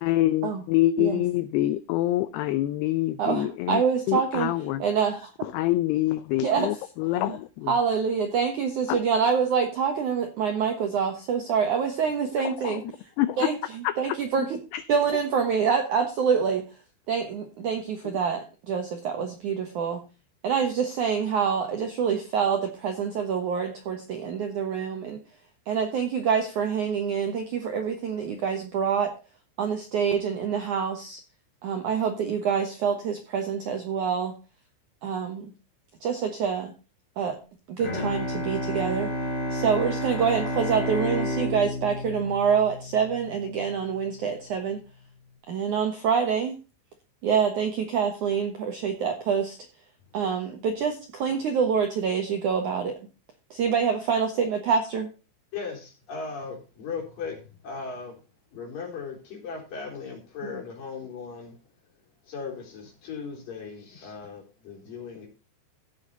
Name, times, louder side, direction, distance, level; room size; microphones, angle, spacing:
voice 1, 0.0-4.8 5.4-7.9 8.9-9.0 12.4-12.9 13.2-13.5 13.8-14.0 14.4-14.5 14.7-14.8 18.0-18.1, left 15 dB, 80° left, 2.4 m, -26 dB
voice 2, 3.2-4.5 4.8-5.3 6.4-6.7 7.7-12.8 13.4-14.6 14.9-16.7 17.1-20.0 20.4-25.2 25.7-29.1 29.6-31.2 31.6-34.3 35.0-35.5 36.0-36.7 37.2-37.4 37.7-39.1 39.5-44.8 45.5-46.6 47.2-49.6 50.1-53.0 53.5-55.1 60.4-60.5, right 6 dB, 70° right, 1.9 m, -26 dB
Bowed string instrument, 37.8-43.4, equal, 25° left, 3.0 m, -30 dB
voice 3, 55.5-58.2 58.5-61.6 62.2-65.3, left 5 dB, 50° left, 5.0 m, -37 dB
16.0 x 6.5 x 3.9 m
omnidirectional pair, 5.3 m